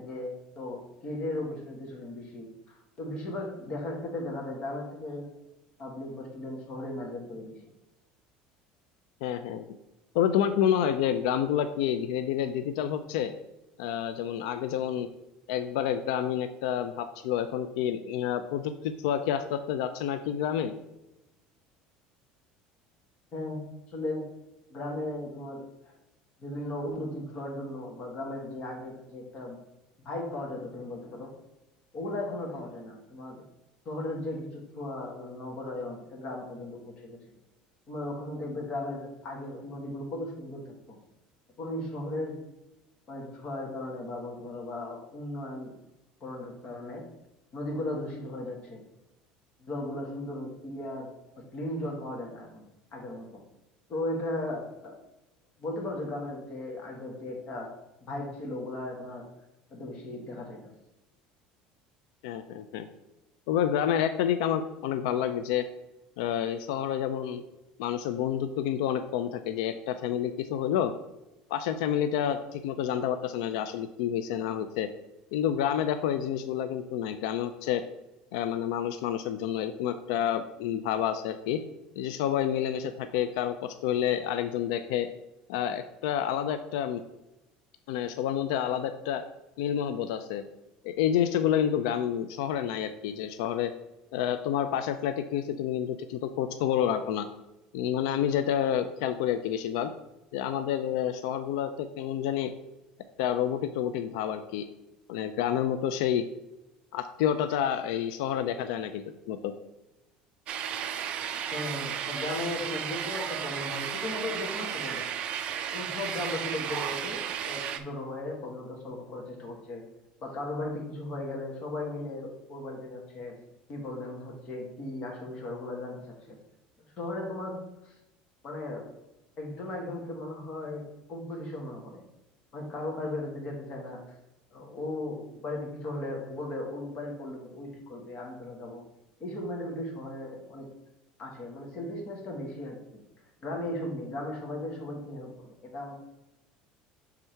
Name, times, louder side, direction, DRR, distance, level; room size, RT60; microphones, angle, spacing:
voice 1, 0.0-5.3 5.8-7.6 23.3-24.3 24.7-25.9 26.4-29.6 30.0-31.3 31.9-33.4 33.8-37.2 37.9-41.0 41.6-42.4 43.1-45.7 46.2-47.1 47.5-48.8 49.6-53.4 53.9-55.0 55.6-57.8 58.0-59.3 59.7-60.7 111.5-115.1 115.7-119.9 120.2-123.4 123.7-126.4 127.0-127.9 128.4-128.9 129.4-132.0 132.5-134.1 134.5-138.8 139.2-140.7 141.2-143.0 143.4-145.3 145.6-146.0, left 1 dB, 35° left, 0 dB, 1.5 m, -37 dB
voice 2, 9.2-9.7 10.1-13.3 13.8-15.1 15.5-20.7 62.2-62.9 63.5-65.7 66.2-67.4 67.8-70.9 71.5-74.9 75.3-77.8 78.3-81.6 82.0-85.1 85.5-87.0 87.9-89.2 89.6-90.4 90.8-93.7 94.1-97.3 97.7-99.9 100.3-102.5 103.2-104.7 105.1-106.2 106.9-109.5, left 9 dB, 90° left, 9 dB, 0.4 m, -29 dB
sound 1, 110.5-117.8, right 8 dB, 35° right, 0.4 m, -34 dB
6.7 x 3.6 x 4.4 m, 0.96 s
cardioid pair, 170°, 3 cm